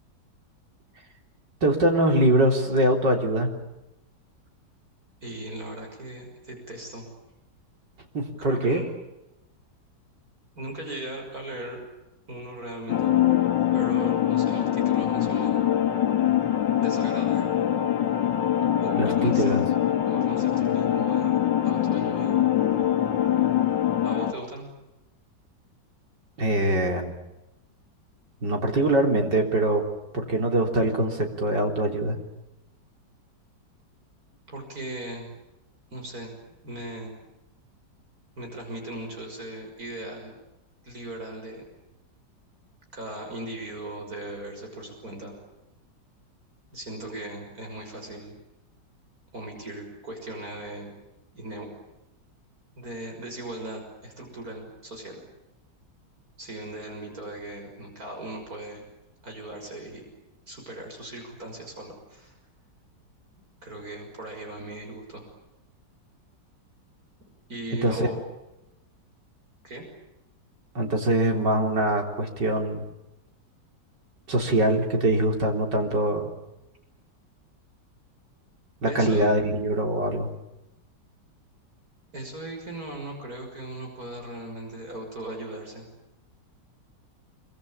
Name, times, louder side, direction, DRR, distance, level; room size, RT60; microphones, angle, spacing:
voice 1, 1.6-3.5 8.1-8.8 19.0-19.6 26.4-27.2 28.4-29.8 30.1-32.2 67.8-68.1 70.7-72.8 74.3-76.3 78.8-80.3, right 1 dB, 70° right, 3 dB, 4.4 m, -23 dB
voice 2, 5.2-7.1 8.4-8.9 10.5-11.9 12.3-13.1 13.7-15.6 16.8-17.5 18.8-19.5 20.1-22.4 24.0-24.7 34.5-35.3 35.9-36.3 36.6-37.2 38.4-40.3 40.8-41.6 42.9-45.3 46.7-48.3 49.3-50.9 51.3-51.7 52.8-55.2 56.4-58.8 59.2-60.0 60.5-62.3 63.6-65.3 67.5-68.2 69.6-69.8 78.8-79.3 82.1-85.9, right 1 dB, 55° right, 2 dB, 6.6 m, -38 dB
sound 1, 12.9-24.3, left 11 dB, 85° left, 2.1 m, -23 dB
26.0 x 24.0 x 8.8 m, 0.94 s
omnidirectional pair, 1.9 m